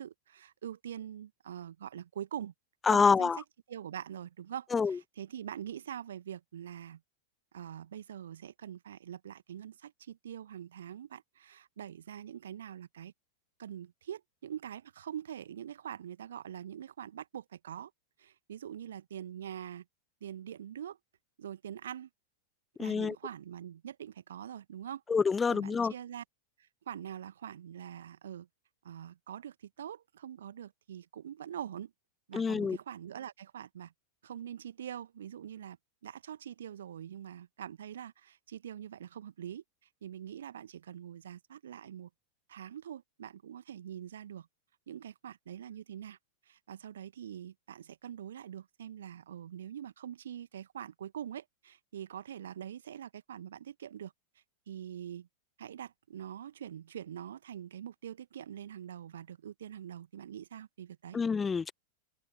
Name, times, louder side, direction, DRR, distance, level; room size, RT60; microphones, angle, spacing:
voice 1, 0.0-2.5 2.9-7.0 7.5-13.1 13.6-17.9 18.2-19.8 20.2-21.0 21.4-22.1 22.8-25.0 25.5-26.2 26.6-28.5 28.8-31.9 32.3-33.9 34.2-35.8 36.0-39.6 40.0-42.1 42.5-44.5 44.9-46.2 46.5-54.1 54.7-55.3 55.6-61.2, right 10 dB, 65° right, 1.5 m, -44 dB
voice 2, 2.9-3.4 4.7-5.0 22.8-23.1 25.1-25.9 32.3-32.8 61.1-61.7, left 5 dB, 15° left, 0.5 m, -27 dB
open air
figure-of-eight pair, 90°, 0 cm